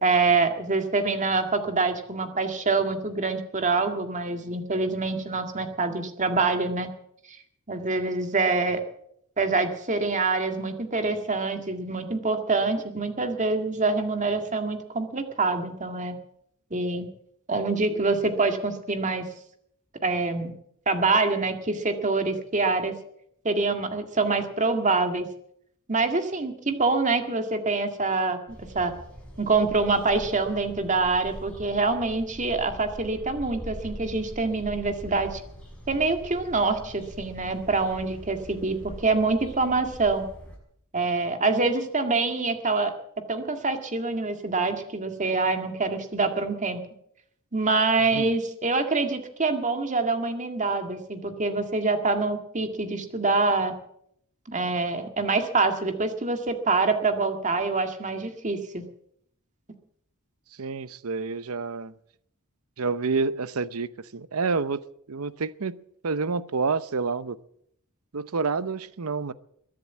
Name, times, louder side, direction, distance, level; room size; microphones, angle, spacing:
voice 1, 0.0-6.9 7.3-7.4 7.7-8.8 9.4-16.2 16.7-17.1 17.5-19.2 20.0-20.5 20.9-22.9 23.4-25.3 25.9-28.9 29.4-35.4 35.9-40.3 40.9-42.9 43.3-46.8 47.5-53.7 54.5-58.8, right 3 dB, 35° right, 1.9 m, -25 dB
sound 1, 28.5-40.6, equal, 5° left, 6.1 m, -43 dB
voice 2, 60.6-61.9 62.8-64.8 65.1-65.8 66.0-67.4 68.1-69.3, right 4 dB, 85° right, 0.8 m, -28 dB
22.0 x 7.7 x 8.4 m
head